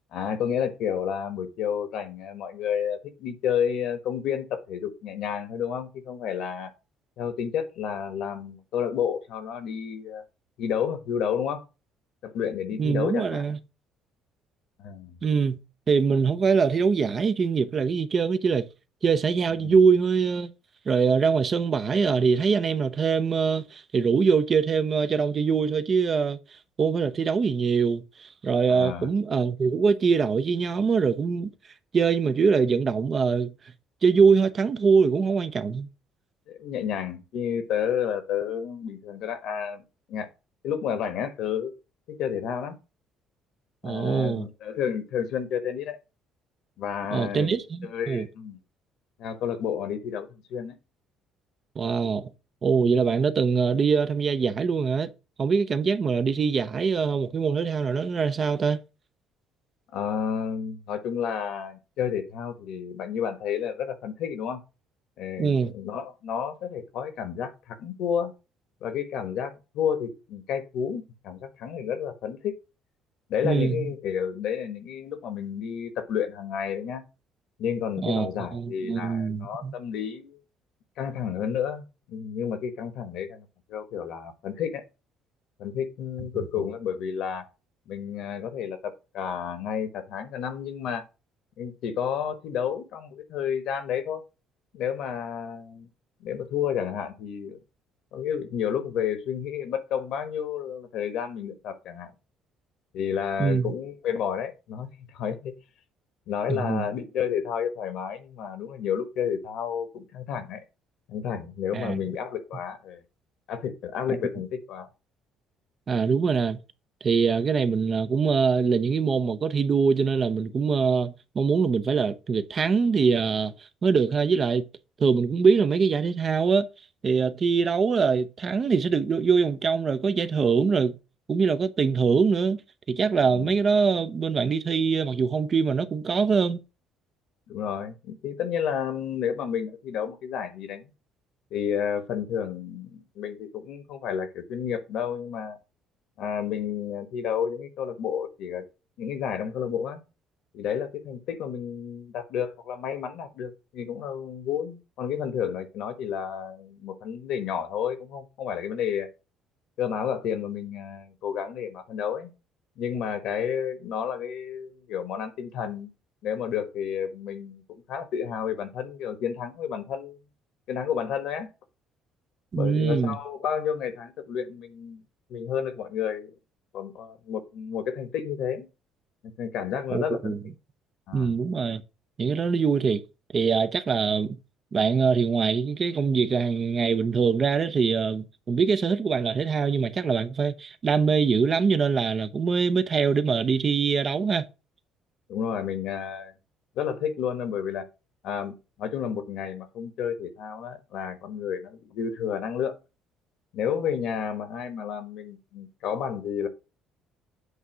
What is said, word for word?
À, có nghĩa là kiểu là buổi chiều rảnh à, mọi người thích đi chơi à, công viên tập thể dục nhẹ nhàng thôi đúng không? Chứ không phải là theo tính chất là làm câu lạc bộ sau đó đi à, thi đấu hoặc du đấu đúng không? Tập luyện để đi Ừ, thi đấu đúng chẳng rồi hạn. nè. À, Ừ. Thì mình không phải là thi đấu giải chuyên nghiệp hay là cái gì trơn, chỉ là chơi xã giao cho vui thôi. ờ. Rồi ờ, ra ngoài sân bãi ờ, thì thấy anh em nào thêm ờ, thì rủ vô chơi thêm ờ, cho đông cho vui thôi, chứ ờ, cũng không phải là thi đấu gì nhiều. Rồi ờ, à, cũng ờ, thì cũng có chia đội chia nhóm á, rồi cũng chơi, nhưng mà chủ yếu là vận động, ờ, chơi vui thôi, thắng thua thì cũng không quan trọng. nhẹ nhàng như tớ là tớ bình thường tớ đã à, nghe, cái lúc mà rảnh á tớ thích chơi thể thao lắm. À, Ồ. tớ thường thường xuyên chơi tennis đấy và Ờ, tennis. chơi Ồ. ừ, theo câu lạc bộ đi thi đấu thường xuyên đấy. Wow. Ồ, vậy là bạn đã từng ờ, đi ờ, tham gia giải luôn hả? Không biết cái cảm giác mà đi thi giải ờ, một cái môn thể thao nào đó nó ra sao ta? Ờ, nói chung là chơi thể thao thì bạn như bạn thấy là rất là phấn khích đúng không? Ờ, Ừ. nó nó có thể có cái cảm giác thắng thua, và cái cảm giác thua thì cay cú, cảm giác thắng thì rất là phấn khích. Đấy là những Ừ. cái kiểu đấy là những cái lúc mà mình đi tập luyện hàng ngày đấy nhá. Nhưng còn Ờ. cái vào giải thì Ừ. là nó tâm lý căng thẳng hơn nữa. Nhưng mà cái căng thẳng đấy là theo kiểu là phấn khích đấy, phấn khích tột cùng ấy, bởi vì là mình à, có thể là tập cả ngày cả tháng cả năm nhưng mà chỉ có thi đấu trong một cái thời gian đấy thôi. Nếu mà nếu mà thua chẳng hạn thì có nhiều, nhiều lúc về suy nghĩ bất công bao nhiêu thời gian mình luyện tập chẳng hạn, thì là Ừ. cũng mệt mỏi đấy. Nói nói nói Ừ. là đi chơi thể thao cho thoải mái nhưng mà đúng là nhiều lúc chơi thể thao cũng căng thẳng đấy, căng thẳng nếu mà À. mình bị áp lực quá, ừ, áp lực áp lực về thành tích quá. À, đúng rồi nè. Thì à, cái này mình à, cũng ờ, là những cái môn mà có thi đua, cho nên là mình cũng ờ, mong muốn là mình phải là người thắng thì à, mới được ha. Với lại thường mình cũng biết là mấy cái giải thể thao á thì à, thi đấu là thắng thì sẽ được vô vô vòng trong, rồi có giải thưởng, rồi cũng như là có tiền thưởng nữa. Thì chắc là mấy cái đó bên bạn đi thi mặc dù không chuyên mà nó cũng có phải không? Đúng rồi, thì tất nhiên là nếu mà mình đã thi đấu một cái giải gì đấy thì ờ, phần thưởng mình thì cũng không phải là kiểu chuyên nghiệp đâu, nhưng mà à, mình thi đấu những cái câu lạc bộ, chỉ là những cái giải trong câu lạc bộ á, thì đấy là cái thành tích mà mình đạt được hoặc là may mắn đạt được thì cũng là vui. Còn cái phần thưởng này nó chỉ là một vấn đề nhỏ thôi, cũng không không phải là cái vấn đề cơm áo gạo tiền mà mình à, cố gắng để mà phấn đấu ấy. Nhưng mà cái nó là cái kiểu món ăn tinh thần, nếu mà được thì mình cũng khá là tự hào về bản thân, kiểu chiến thắng với bản thân, chiến thắng của bản thân đấy á. Bởi vì là Ừ. sau bao nhiêu ngày tháng tập luyện mình mình hơn được mọi người, còn một một cái thành tích như thế, mình cảm giác là Ồ. rất là phấn khích. À, Ừ, đúng rồi. Những cái đó nó vui thiệt. Thì à, chắc là bạn ờ, thì ngoài cái cái công việc hàng ngày bình thường ra đó thì ờ, mình biết cái sở thích của bạn là thể thao, nhưng mà chắc là bạn phải đam mê dữ lắm, cho nên là là cũng mới mới theo để mà đi thi đấu ha. đúng rồi, mình à, rất là thích luôn, là bởi vì là à, nói chung là một ngày mà không chơi thể thao đó là con người nó bị dư thừa năng lượng. Nếu về nhà mà ai mà làm mình cáu bẳn gì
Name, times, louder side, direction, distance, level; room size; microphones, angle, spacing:
voice 1, 0.1-6.7 7.2-10.2 10.6-11.6 12.2-13.4 14.8-15.2 19.6-19.8 28.7-29.1 36.5-39.8 40.1-40.3 40.6-41.7 42.1-42.8 43.8-46.0 46.8-48.6 49.2-50.7 59.9-64.6 65.2-68.3 68.8-72.5 73.3-77.0 77.6-80.4 81.0-84.8 85.6-87.5 87.9-91.0 91.6-94.2 94.7-95.9 96.2-97.6 98.1-102.1 102.9-105.5 106.3-110.6 111.1-113.0 113.5-114.9 133.2-133.5 137.5-140.9 141.5-145.6 146.2-148.6 149.0-150.0 150.5-159.1 159.8-162.3 162.8-165.9 166.2-170.2 170.7-171.5 172.5-175.0 175.3-176.3 176.7-178.7 179.2-180.4 181.1-181.3 195.3-196.3 196.8-197.9 198.2-202.7 203.5-206.5, left 8 dB, 70° left, 1.3 m, -31 dB
voice 2, 12.8-13.6 15.2-15.6 15.9-18.7 19.0-20.5 20.9-26.4 26.8-31.5 31.9-33.5 34.0-35.9 43.8-44.5 47.1-48.3 51.8-52.3 52.6-55.1 55.4-58.8 65.4-65.7 73.4-73.9 78.0-79.7 103.4-103.7 106.5-106.8 111.7-112.0 115.9-116.6 117.0-123.5 123.8-124.6 125.0-126.7 127.0-130.9 131.3-132.6 132.9-136.6 172.5-173.2 179.9-180.4 181.1-181.8 182.2-183.0 183.3-184.4 184.7-194.5, right 5 dB, 35° right, 0.6 m, -23 dB
8.1 x 2.8 x 6.1 m
cardioid pair, 130°, 0 cm